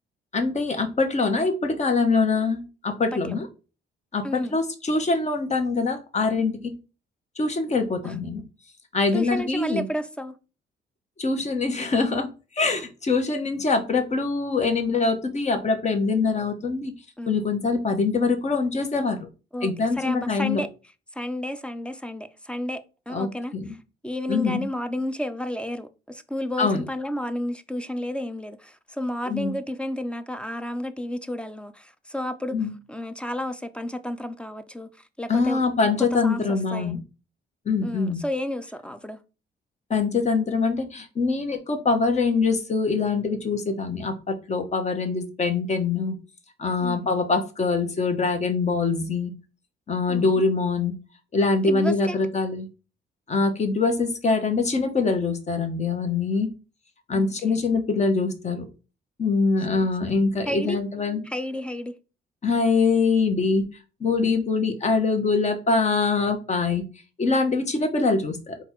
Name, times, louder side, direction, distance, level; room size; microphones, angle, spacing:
voice 1, 0.3-3.5 4.1-6.7 7.4-8.4 8.9-9.9 11.2-12.3 12.5-16.9 17.3-19.3 19.6-20.6 23.1-23.7 24.3-24.7 26.6-26.8 29.3-29.5 32.5-32.7 35.3-37.0 37.7-38.2 39.9-46.2 46.6-49.3 49.9-50.9 51.3-52.7 53.3-56.5 57.1-58.7 59.2-61.2 62.4-63.6 64.0-66.8 67.2-68.6, left 4 dB, 35° left, 0.9 m, -24 dB
voice 2, 4.2-4.6 8.0-8.1 9.1-10.4 17.2-17.4 19.5-20.7 21.1-23.8 24.0-32.6 32.9-34.9 35.2-35.6 36.0-37.0 37.8-39.2 46.8-47.1 50.1-50.3 51.7-52.2 57.1-57.6 59.7-60.1 60.5-60.8 61.2-61.9, left 1 dB, 5° left, 0.4 m, -32 dB
3.9 x 2.3 x 4.5 m
cardioid pair, 90°, 20 cm